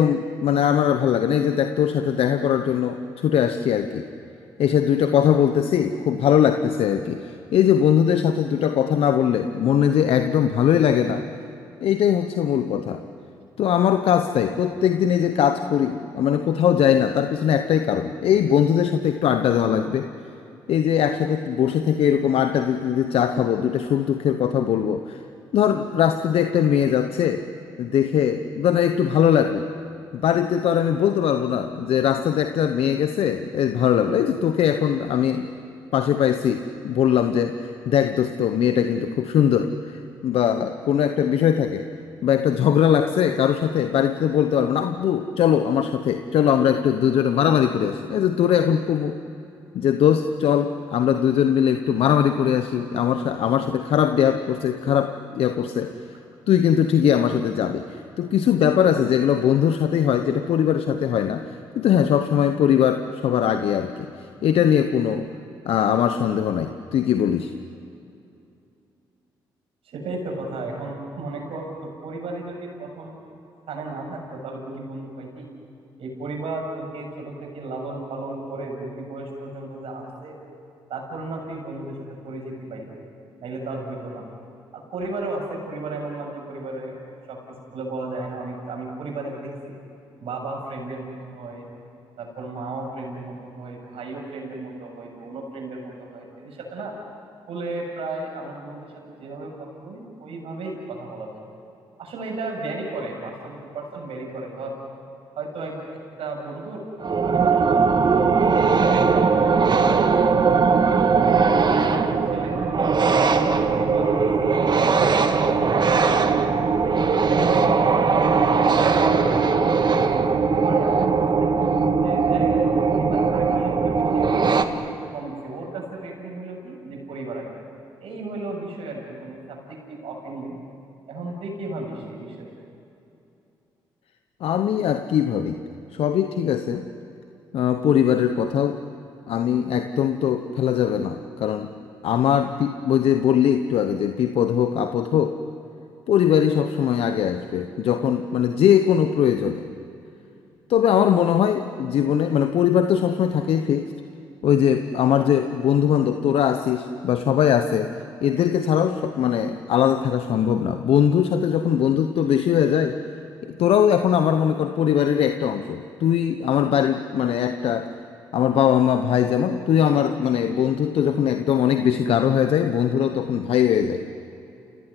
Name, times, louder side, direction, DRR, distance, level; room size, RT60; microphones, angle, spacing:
voice 1, 0.0-4.0 4.6-11.3 11.8-13.0 13.6-20.1 20.7-25.2 25.5-27.5 27.8-29.7 30.1-35.5 35.9-41.9 42.2-49.2 49.7-55.9 56.5-64.1 64.4-65.3 65.6-67.5 134.4-135.6 135.9-136.9 137.5-138.8 139.3-141.7 142.0-145.4 146.1-149.6 150.7-153.9 154.4-157.9 158.2-163.0 163.4-167.9 168.3-174.1, left 9 dB, 70° left, 9 dB, 1.0 m, -21 dB
voice 2, 69.9-73.2 73.7-75.5 76.0-80.4 80.9-82.9 83.4-84.2 84.7-87.0 87.3-87.4 87.7-89.7 90.2-91.7 92.2-96.9 97.5-101.4 102.0-104.7 105.4-105.8 106.2-111.1 111.5-112.6 112.9-116.9 117.3-117.8 118.2-118.5 118.7-121.5 122.0-127.5 128.0-130.6 131.1-132.6, right 2 dB, 70° right, 0 dB, 7.2 m, -34 dB
sound 1, 107.0-124.6, right 5 dB, 45° right, 1.7 m, -19 dB
29.5 x 17.5 x 9.8 m, 2.7 s
hypercardioid pair, 50°, 10 cm